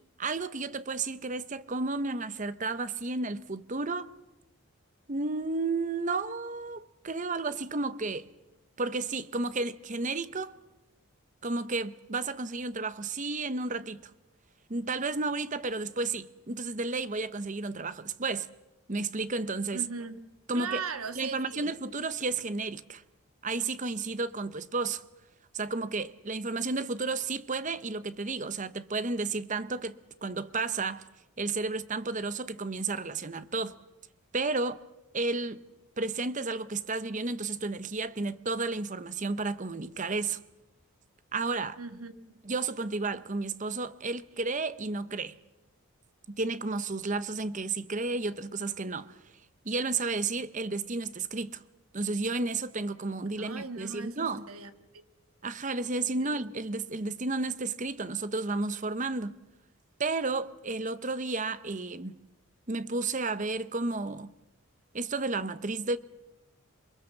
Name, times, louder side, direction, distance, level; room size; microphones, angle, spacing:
voice 1, 0.2-4.1 5.1-8.3 8.8-10.5 11.4-14.1 14.7-18.5 18.9-19.8 20.5-20.8 21.2-23.0 23.4-25.0 25.5-29.9 30.2-31.0 31.4-33.8 34.3-34.8 35.1-35.6 36.0-40.4 41.3-41.8 42.4-45.3 46.4-49.2 49.6-51.6 51.9-54.5 55.4-59.3 60.0-62.2 62.7-64.3 64.9-66.0, right 3 dB, 35° right, 0.8 m, -32 dB
voice 2, 19.7-20.2 20.5-21.7 41.8-42.4 53.4-54.7 56.3-56.4, right 5 dB, 75° right, 1.7 m, -39 dB
28.0 x 21.5 x 7.3 m
head